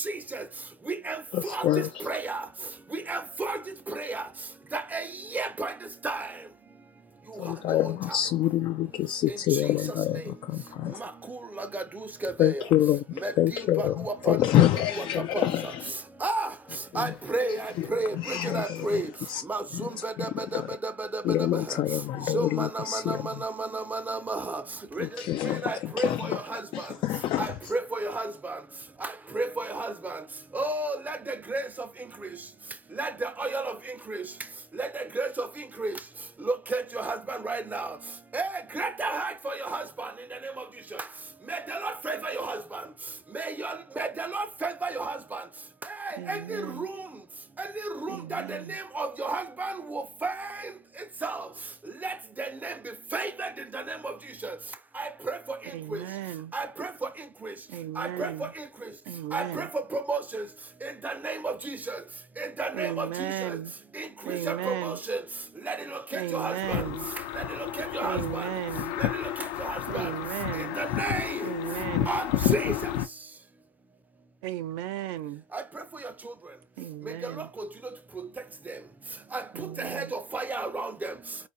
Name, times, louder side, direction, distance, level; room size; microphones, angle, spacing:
voice 1, 0.1-0.4 0.9-1.2 1.5-1.6 2.0-2.4 3.1-3.6 4.0-4.2 4.7-5.0 5.3-5.7 6.0-6.3 11.6-11.8 12.2-12.6 13.2-13.3 13.8-14.4 15.0-15.1 15.3-15.5 16.2-16.5 17.0-19.1 19.5-21.2 22.3-24.6 25.0-25.1 25.6-26.1 26.5-26.6 27.4-28.6 29.3-30.1 30.5-31.7 33.0-33.7 34.1-34.2 34.8-35.5 35.8-35.9 36.5-37.9 38.3-40.1 41.5-42.6 43.3-45.4 46.3-46.9 47.6-47.7 48.0-50.3 51.2-51.4 52.0-52.7 53.1-54.0 54.4-54.5 55.0-55.4 56.5-56.9 58.0-58.3 59.3-59.7 59.9-60.4 60.8-61.5 61.9-62.0 62.4-63.1 64.0-64.1 64.5-65.2 65.7-65.8 66.1-66.8 67.8-68.4 69.0-69.1 69.6-70.1 70.8-71.4 72.1-72.3 72.5-72.7 75.5-75.6 79.3-79.4 79.8-81.1, right 3 dB, 15° right, 0.6 m, -32 dB
voice 2, 1.3-1.9 7.4-11.0 12.4-13.0 13.4-15.8 16.9-17.0 17.5-17.6 18.2-19.0 19.3-19.4 21.2-23.2 25.0-26.4 26.7-27.5, left 13 dB, 40° left, 0.4 m, -26 dB
voice 3, 46.2-46.9 48.1-48.8 55.7-56.5 57.7-58.5 59.0-59.7 62.7-63.7 64.2-65.0 66.1-67.1 68.0-69.0 69.9-70.8 71.4-72.1 74.4-75.4 76.8-77.5 79.5-80.1, right 13 dB, 75° right, 0.7 m, -35 dB
sound 1, 66.6-73.1, left 12 dB, 75° left, 0.8 m, -31 dB
4.1 x 2.1 x 2.8 m
supercardioid pair, 120°, 12 cm